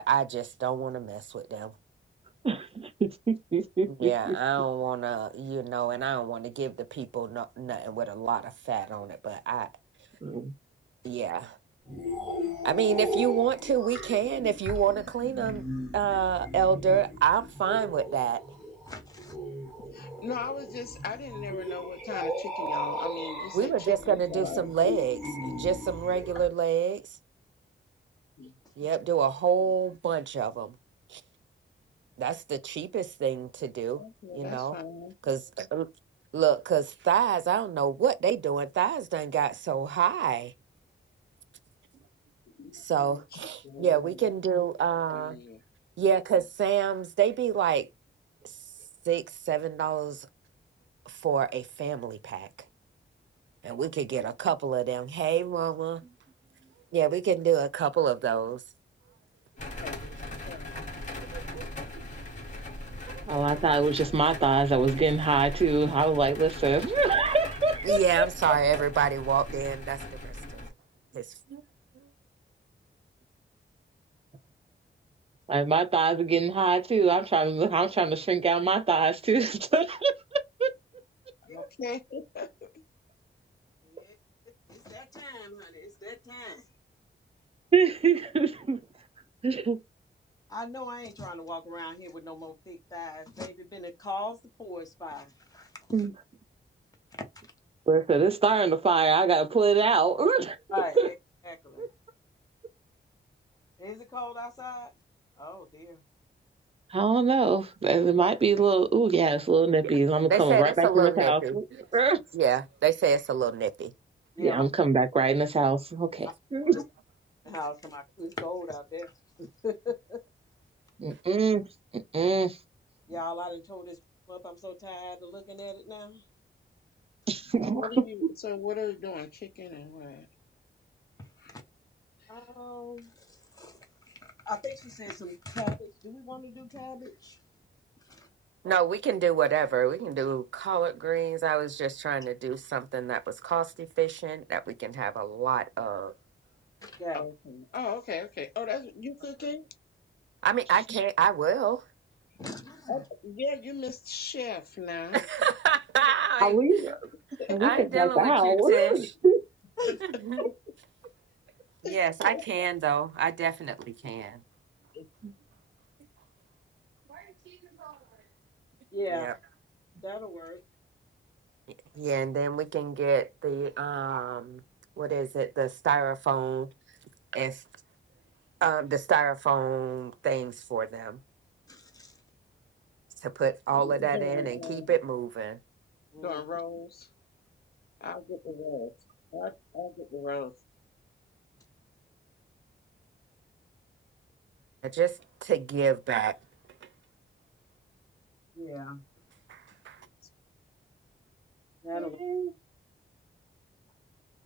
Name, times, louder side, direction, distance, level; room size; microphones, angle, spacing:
voice 1, 0.0-1.7 3.9-9.7 11.0-11.6 12.6-15.6 15.9-18.4 23.5-25.2 25.5-27.0 28.8-30.7 31.1-31.2 32.2-34.0 34.3-34.8 35.2-35.9 36.3-40.5 42.7-45.4 46.0-47.9 49.1-50.3 51.1-52.5 53.6-56.0 56.9-58.6 60.0-60.2 61.3-61.6 62.0-62.1 63.2-63.4 67.8-70.3 71.1-71.2 71.5-71.6 110.3-111.6 112.3-113.9 117.5-117.6 138.6-146.1 150.4-151.8 155.1-156.6 157.6-159.0 160.0-160.4 161.8-164.4 167.1-168.0 169.1-169.3 172.0-174.6 175.0-176.7 177.3-177.6 178.6-181.2 183.2-185.6 194.8-195.1 195.4-196.3 199.5-199.6 199.9-200.0, right 8 dB, 85° right, 0.4 m, -27 dB
voice 2, 2.4-4.3 10.2-10.5 63.3-68.5 75.5-80.7 81.6-81.7 87.7-88.8 89.4-89.8 95.9-96.1 97.9-100.6 101.0-101.1 101.8-101.9 106.9-111.6 111.9-112.2 114.4-116.8 121.0-121.7 121.9-122.6 127.3-128.0 156.4-156.9 157.5-159.4 165.2-165.3 201.9-202.5, right 4 dB, 30° right, 0.5 m, -24 dB
sound 1, 11.9-26.5, equal, ahead, 1.5 m, -36 dB
voice 3, 18.9-19.3 81.5-81.6 83.9-84.1 84.7-86.6 90.5-95.7 100.7-101.1 101.5-101.8 103.8-104.9 105.4-106.0 114.4-114.6 116.7-116.8 117.5-119.1 119.4-120.2 123.1-124.0 124.3-126.2 131.5-131.6 132.3-133.1 133.6-133.7 134.1-134.2 134.5-137.4 138.1-138.3 146.8-147.2 152.4-153.0 159.8-160.0 168.9-169.3 170.0-170.6 181.7-182.1 186.1-186.4 198.6-199.0 201.8-202.2, left 2 dB, 20° left, 0.8 m, -38 dB
voice 4, 19.8-25.0 28.4-28.5 34.0-35.1 42.6-44.3 45.1-45.6 59.8-60.7 81.4-82.7 127.7-130.3 131.4-131.5 147.1-149.6 152.9-155.2 156.6-156.9 157.4-157.9 159.9-160.0 161.8-162.0 162.2-162.4 164.0-164.1 164.9-165.1 183.7-184.9 186.2-187.1 188.0-188.9 189.3-190.5, left 5 dB, 60° left, 0.6 m, -37 dB
sound 2, 59.6-70.7, left 1 dB, 40° left, 1.1 m, -39 dB
3.3 x 2.1 x 3.5 m
wide cardioid pair, 140°, 19 cm